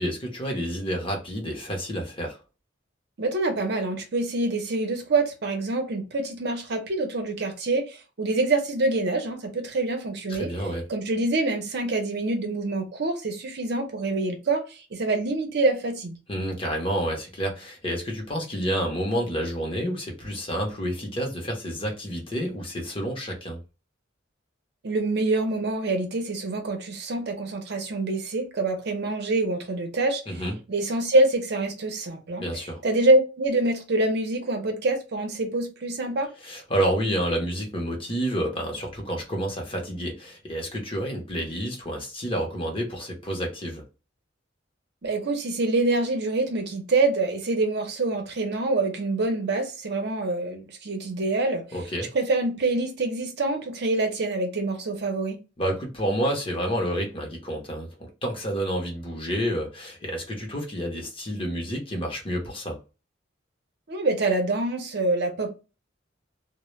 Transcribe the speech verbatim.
Et est-ce que tu aurais des idées rapides et faciles à faire? Bah, t'en as pas mal, hein. Tu peux essayer des séries de squats, par exemple, une petite marche rapide autour du quartier ou des exercices de gainage, hein, ça peut très bien Très fonctionner. bien, ouais. Comme je te le disais, même cinq à dix minutes de mouvement court, c'est suffisant pour réveiller le corps et ça va limiter la fatigue. Mmh, carrément, ouais, c'est clair. Et est-ce que tu penses qu'il y a un moment de la journée où c'est plus simple ou efficace de faire ces activités ou c'est selon chacun? Le meilleur moment en réalité, c'est souvent quand tu sens ta concentration baisser, comme après manger ou entre deux tâches. Mmh. L'essentiel, c'est que ça reste simple, hein. Bien sûr. T'as déjà essayé de mettre de la musique ou un podcast pour rendre ces pauses plus sympas? Alors oui, hein, la musique me motive, euh, ben, surtout quand je commence à fatiguer. Et est-ce que tu aurais une playlist ou un style à recommander pour ces pauses actives? Bah, écoute, si c'est l'énergie du rythme qui t'aide, essaie des morceaux entraînants ou avec une bonne basse, c'est vraiment, heu, ce qui est idéal. Tu OK. préfères une playlist existante ou créer la tienne avec tes morceaux favoris? Bah écoute, pour moi, c'est vraiment le rythme, hein, qui compte, hein. Donc tant que ça donne envie de bouger, heu et est-ce que tu trouves qu'il y a des styles de musique qui marchent mieux pour ça? Oui, bah, tu la danse, heu, la pop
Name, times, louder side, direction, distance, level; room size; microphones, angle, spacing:
voice 1, 0.0-2.4 10.3-10.8 16.3-23.6 30.3-30.5 32.4-32.8 36.4-43.8 51.7-52.1 55.6-62.8, equal, 30° left, 0.7 m, -29 dB
voice 2, 3.2-10.5 10.9-16.1 24.8-30.4 30.7-32.5 32.8-36.3 45.0-51.6 52.1-55.4 63.9-65.5, right 2 dB, 60° right, 0.6 m, -26 dB
2.1 x 2.0 x 3.0 m
head